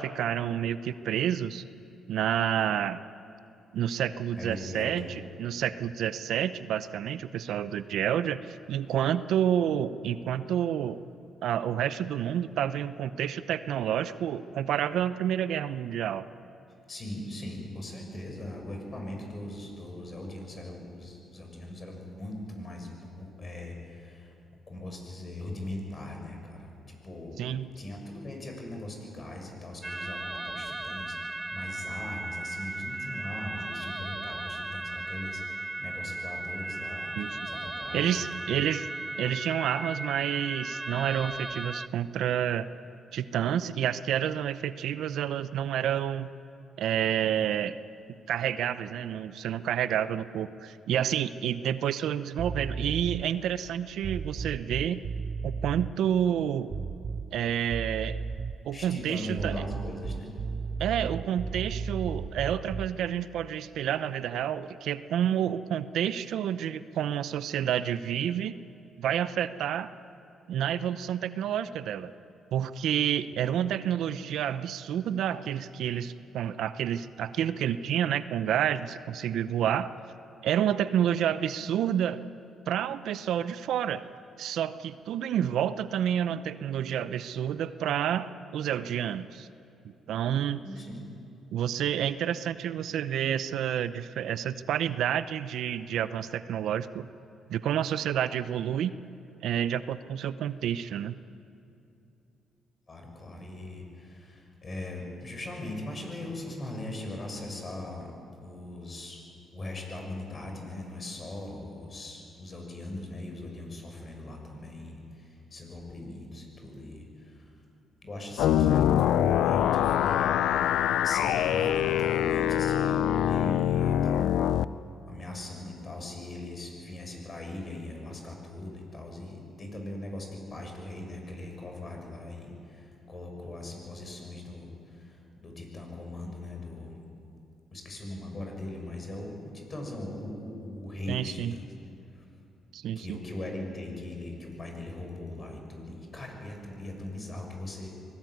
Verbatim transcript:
ficaram meio que presos na, no século dezessete, no século dezessete, basicamente, o pessoal do Georgia, enquanto, enquanto a, o resto do mundo estava em um contexto tecnológico comparável à Primeira Guerra Mundial. Sim, sim, com certeza. O equipamento dos, dos Eldianos eram, os, os Eldianos eram muito mais, é, como posso dizer, rudimentar, né, cara? Tipo, Sim. tinha tudo bem, tinha aquele negócio de gás e tal, as coisas usavam matar os titãs, mas armas, assim, eles não tinham armas, eles tinham que lutar com os titãs, com aqueles negócios voadores lá, eles usavam Eles, eles, eles tinham armas, mas não eram efetivas contra titãs, e as que eram efetivas, elas não eram é, carregáveis, né? Não, você não carregava no corpo. E assim, e depois foi desenvolvendo. E é interessante você ver o quanto é, o contexto tá, é o contexto é outra coisa que a gente pode espelhar na vida real, que é como o contexto de como uma sociedade vive vai afetar na evolução tecnológica dela, porque era uma tecnologia absurda aqueles que eles aqueles aquilo que ele tinha, né, com gás, você conseguir voar, era uma tecnologia absurda para o pessoal de fora. Só que tudo em volta também era uma tecnologia absurda para os eldianos. Então, você, é interessante você ver essa, essa disparidade de, de avanço tecnológico, de como a sociedade evolui é, de acordo com o seu contexto, né? Claro, claro. E é, justamente, mas também os Osmanlianos tiveram acesso a os, o resto da humanidade, né? Não é só os, os eldianos, né? E os eldianos sofrendo lá também, sendo oprimidos e tudo. E eu acho assim, ameaçando e tal, se eles viessem pra ilha ia lascar tudo e tal. E tem também o negócio de paz do rei, né? Aquele rei covarde lá e colocou as imposições do, do Titã Comando, né? Do, eu esqueci o nome agora dele, mas é o, o Titãzão, o, o rei. Sim, sim. Sim, que, que o Eren tem, que, ele, que o pai dele roubou lá e tudo. E cara, é tão, é tão bizarro que você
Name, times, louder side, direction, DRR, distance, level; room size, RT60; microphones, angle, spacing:
voice 1, 0.0-1.6 2.1-3.0 3.7-5.1 5.4-11.0 11.4-16.3 27.4-27.7 37.2-37.3 37.9-38.9 39.2-42.7 43.1-46.3 46.8-47.8 48.3-55.0 55.4-56.7 57.3-58.2 58.6-59.5 60.8-68.6 69.0-69.9 70.5-72.1 72.5-79.9 80.4-82.2 82.7-84.0 84.4-89.5 90.1-90.6 91.5-97.1 97.5-99.0 99.4-101.2 141.1-141.5 142.7-143.2, right 10 dB, 75° right, 13 dB, 0.8 m, -29 dB
voice 2, 4.4-5.1 16.9-24.3 24.7-26.8 27.0-27.5 27.8-38.6 58.7-60.3 90.6-91.0 102.9-108.1 108.4-109.2 109.5-117.5 118.0-120.3 121.0-124.5 125.1-137.0 137.7-142.2 142.9-147.9, left 1 dB, 35° left, 2 dB, 6.7 m, -40 dB
sound 1, 29.8-41.9, right 2 dB, 15° right, 0.5 m, -36 dB
sound 2, 52.4-53.3 54.0-55.9 56.7-57.4 57.7-58.7 59.3-63.0, right 5 dB, 40° right, 0.9 m, -35 dB
sound 3, 118.4-124.6, left 10 dB, 80° left, 0.6 m, -24 dB
24.5 x 20.0 x 9.5 m, 2.7 s
cardioid pair, 90°, 0 cm